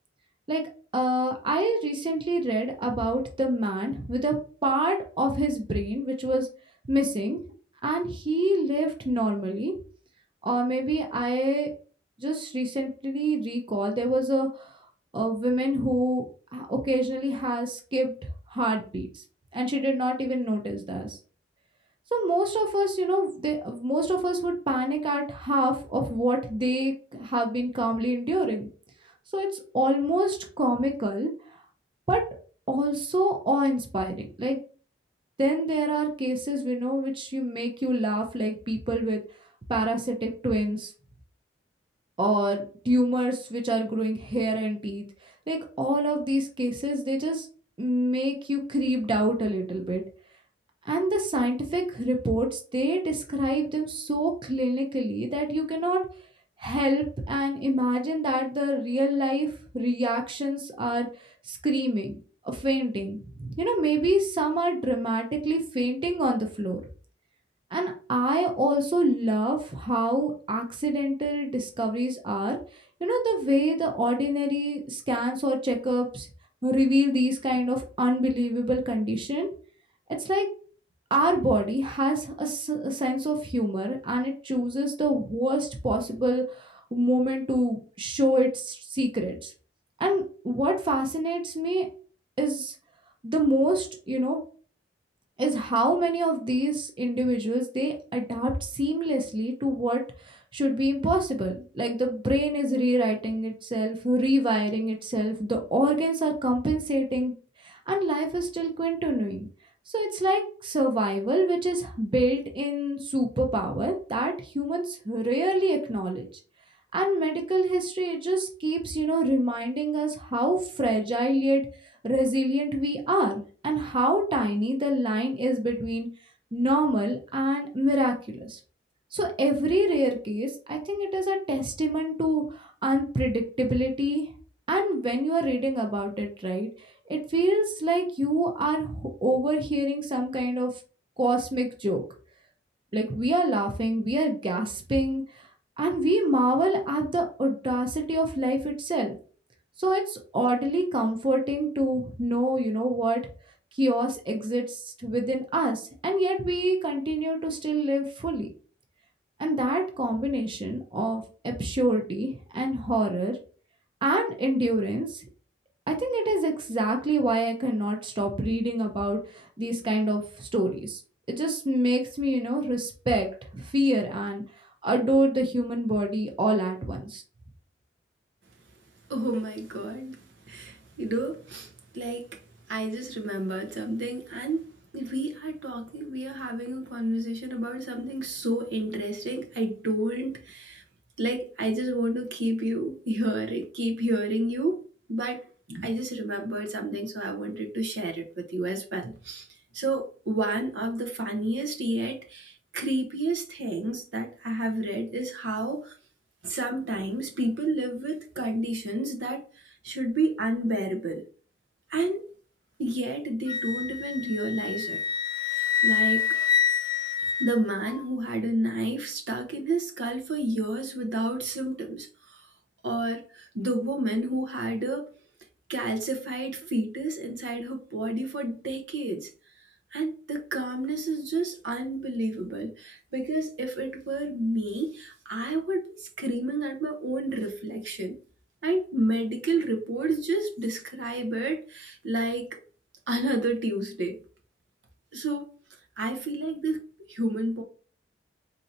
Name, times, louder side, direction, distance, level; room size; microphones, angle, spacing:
voice 1, 0.9-4.3 4.6-6.5 6.9-7.4 7.8-9.7 10.4-11.7 12.2-14.7 15.1-16.2 16.5-18.1 18.5-19.2 19.5-21.2 22.1-28.7 29.3-29.5 29.7-31.3 32.1-32.2 32.7-34.6 35.4-39.2 39.7-40.9 42.2-45.1 45.5-47.5 47.8-50.0 50.9-56.0 56.6-61.1 61.5-62.1 62.4-66.8 67.7-72.6 73.0-76.3 76.6-79.5 80.2-80.5 81.1-89.5 90.0-91.9 92.4-92.7 93.2-94.4 95.4-107.3 107.6-109.5 109.9-116.3 116.9-121.6 122.0-126.1 126.5-128.6 129.1-134.2 134.7-136.7 137.1-140.7 141.2-142.0 142.9-145.2 145.8-149.2 149.8-153.2 153.7-158.5 159.4-163.4 164.0-165.2 165.9-171.0 171.3-173.3 173.5-174.4 174.8-177.2, right 1 dB, 30° right, 0.5 m, -26 dB
voice 2, 179.1-180.2 180.5-182.4 182.7-184.7 184.9-190.8 191.2-194.8 195.1-199.5 199.7-205.9 206.4-211.2 211.9-212.3 212.8-215.0 215.5-216.4 217.4-222.1 222.3-222.4 222.8-225.0 225.7-229.3 229.9-238.2 238.6-242.6 243.1-244.2 245.1-245.5 246.0-246.8 247.1-247.6, right 1 dB, 85° right, 0.8 m, -30 dB
Wind instrument woodwind instrument, 213.5-218.1, left 7 dB, 25° left, 0.4 m, -26 dB
4.2 x 2.8 x 2.5 m
head